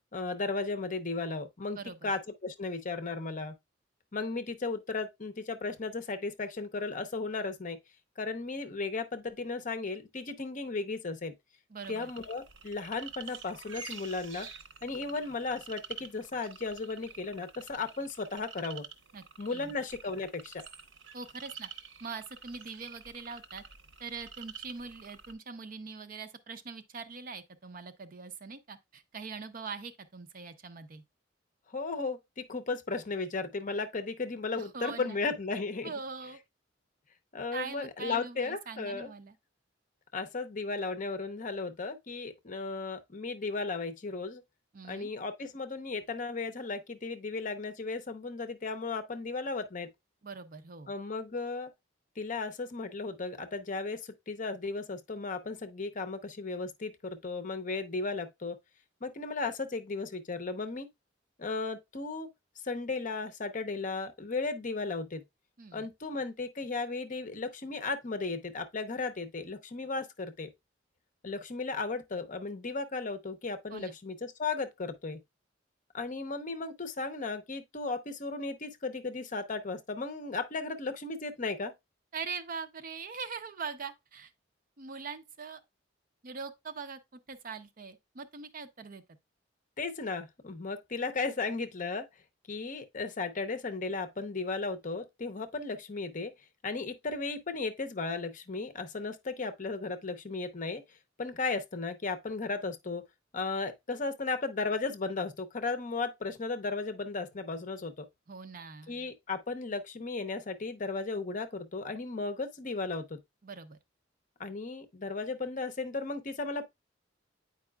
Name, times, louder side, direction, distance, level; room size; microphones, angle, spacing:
voice 1, 0.1-1.8 2.0-3.5 4.1-7.8 8.2-11.3 11.9-14.5 14.8-18.9 19.4-20.6 31.7-35.9 37.3-39.1 40.1-44.4 44.9-49.9 50.9-51.7 52.2-58.6 59.0-60.9 61.4-62.3 62.6-65.2 65.7-70.5 71.2-75.2 75.9-81.7 89.8-92.1 92.5-96.3 96.6-100.8 101.2-103.0 103.3-108.1 108.9-113.2 114.4-116.7, left 3 dB, 40° left, 0.7 m, -35 dB
voice 2, 1.7-2.1 11.7-12.1 19.1-19.2 19.5-19.7 21.1-21.7 22.0-23.6 24.0-31.0 34.5-35.2 35.8-36.4 37.5-39.4 44.7-45.1 50.2-50.9 65.6-65.9 73.7-74.0 82.1-84.3 84.8-85.6 86.2-89.0 108.3-109.1 113.4-113.8, right 5 dB, 45° right, 0.6 m, -42 dB
sound 1, 11.8-25.3, right 6 dB, 85° right, 0.8 m, -48 dB
8.8 x 4.7 x 2.2 m
head